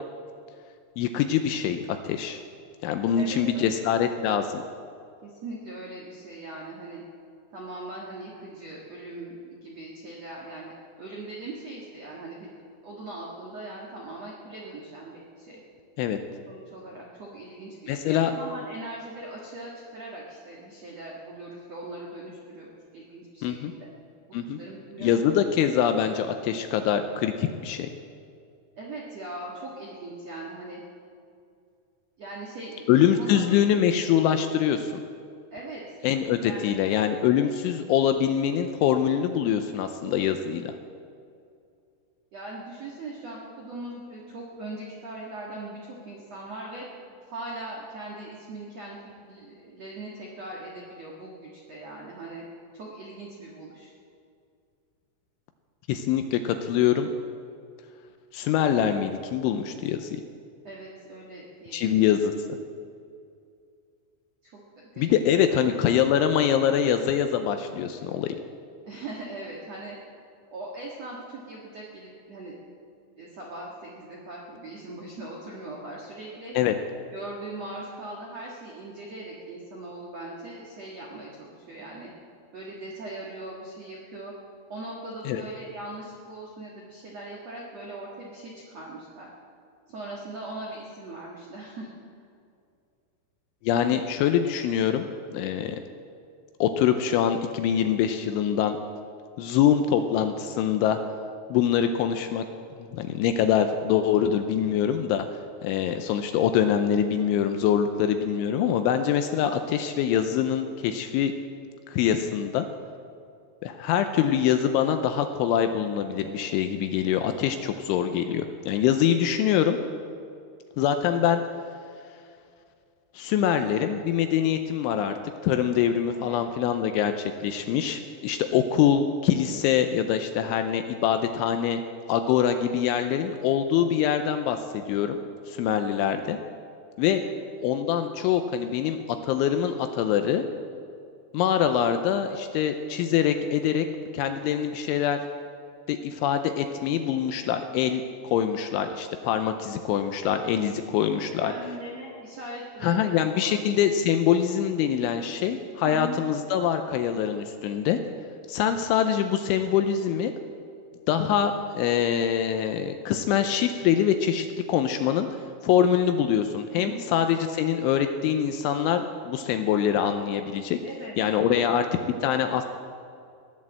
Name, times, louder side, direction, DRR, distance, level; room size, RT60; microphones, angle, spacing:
voice 1, 1.0-2.4 2.8-4.6 16.0-16.2 17.9-18.3 23.4-23.7 24.3-24.6 25.0-27.9 32.9-35.0 36.0-40.7 55.9-57.1 58.3-60.2 61.7-62.3 65.0-68.4 76.6-76.7 85.3-85.4 93.6-95.1 95.3-95.8 96.6-98.8 99.4-101.0 101.5-102.4 102.9-105.3 105.6-111.3 111.9-112.7 113.6-119.8 120.8-121.4 123.1-125.1 125.4-131.8 132.1-135.2 135.5-136.4 137.0-137.2 137.6-139.0 139.2-140.4 141.3-143.9 144.1-145.2 145.9-151.5 152.8-158.0 158.5-160.3 161.1-170.8 171.2-172.6, left 9 dB, 80° left, 7 dB, 2.9 m, -24 dB
voice 2, 3.1-4.1 5.2-7.0 7.5-12.6 12.8-15.6 16.5-23.9 24.3-25.4 28.7-30.8 32.2-33.4 35.5-36.0 36.4-36.8 42.3-46.8 47.2-52.4 52.7-53.9 60.6-62.0 64.4-65.6 68.8-70.0 70.5-72.5 73.2-76.5 77.1-82.1 82.5-84.3 84.7-89.3 89.9-91.9 126.1-126.4 137.1-137.3 151.0-153.9 155.8-156.2 166.7-167.0 170.8-171.1 171.5-171.7, right 2 dB, 70° right, -3 dB, 1.6 m, -40 dB
17.5 x 11.0 x 7.5 m, 2.4 s
omnidirectional pair, 5.9 m